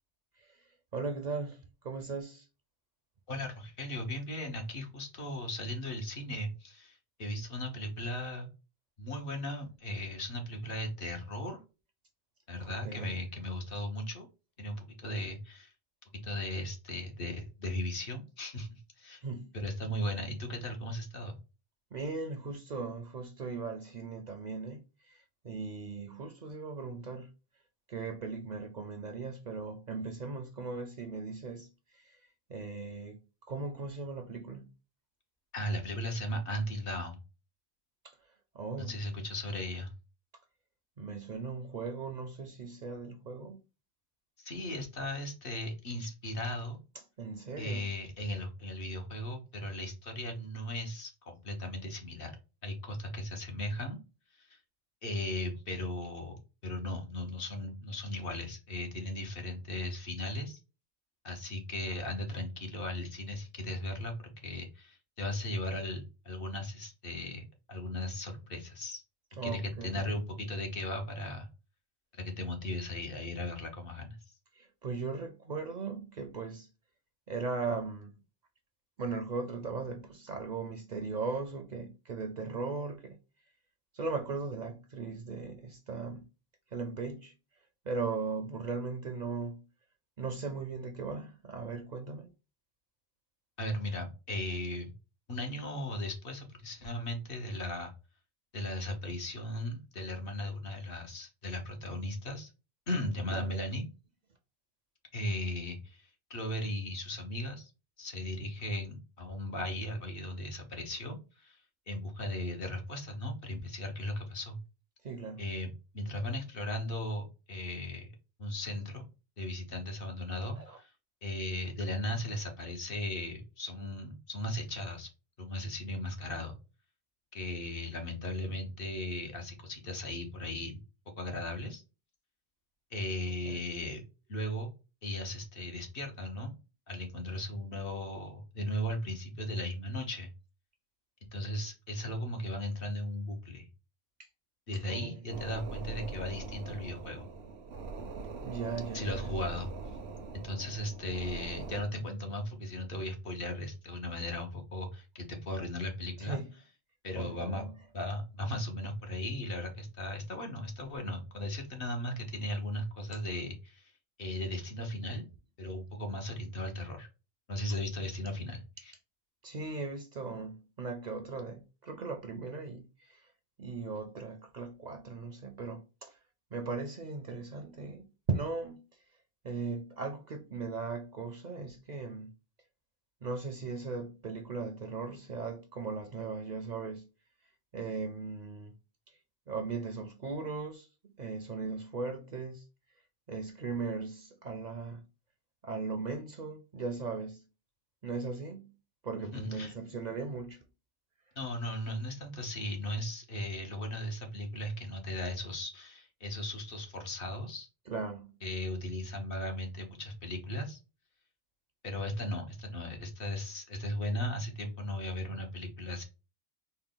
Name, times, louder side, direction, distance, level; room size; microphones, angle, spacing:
voice 1, 0.4-2.5 12.6-13.2 19.2-19.5 21.9-27.3 27.9-32.2 32.5-33.2 33.5-34.7 38.0-38.2 38.5-39.0 41.0-43.6 47.2-47.9 69.3-70.1 74.5-76.7 77.3-78.1 79.0-83.2 83.9-86.3 86.7-87.3 87.9-89.7 90.2-92.3 103.3-103.5 115.0-115.4 120.5-120.8 133.5-133.6 144.2-144.3 144.9-145.2 148.4-149.3 156.2-156.5 157.2-157.7 169.4-173.3 173.6-176.2 176.5-178.9 179.4-182.3 183.2-187.1 187.7-188.8 189.1-189.2 189.5-190.9 191.2-192.6 193.3-195.1 195.6-197.4 198.0-198.7 199.0-200.6 207.9-208.3, right 4 dB, 50° right, 0.6 m, -38 dB
voice 2, 3.3-8.5 9.0-11.6 12.5-14.3 14.6-15.7 16.2-19.2 19.5-21.4 35.5-37.2 38.8-39.9 44.4-46.8 47.6-52.4 52.6-54.0 54.3-54.6 55.0-60.6 61.2-69.0 69.4-71.5 72.1-74.2 93.6-94.9 95.3-97.9 98.5-102.5 102.9-103.9 105.1-107.7 108.0-111.6 111.9-114.6 115.4-115.7 115.9-118.1 118.4-119.1 119.4-120.9 121.2-125.1 125.4-126.6 127.3-130.8 131.2-131.8 132.9-134.0 134.3-134.7 135.0-136.5 136.9-140.3 141.3-143.7 144.7-147.3 148.9-149.7 150.4-156.4 157.0-157.6 157.9-163.9 164.2-165.3 165.6-167.1 167.5-168.9 199.3-199.7 201.4-207.7 208.4-210.8 211.8-216.0, left 1 dB, 60° left, 1.2 m, -37 dB
sound 1, 145.3-151.8, right 4 dB, 80° right, 0.9 m, -42 dB
4.4 x 2.2 x 3.6 m
omnidirectional pair, 1.1 m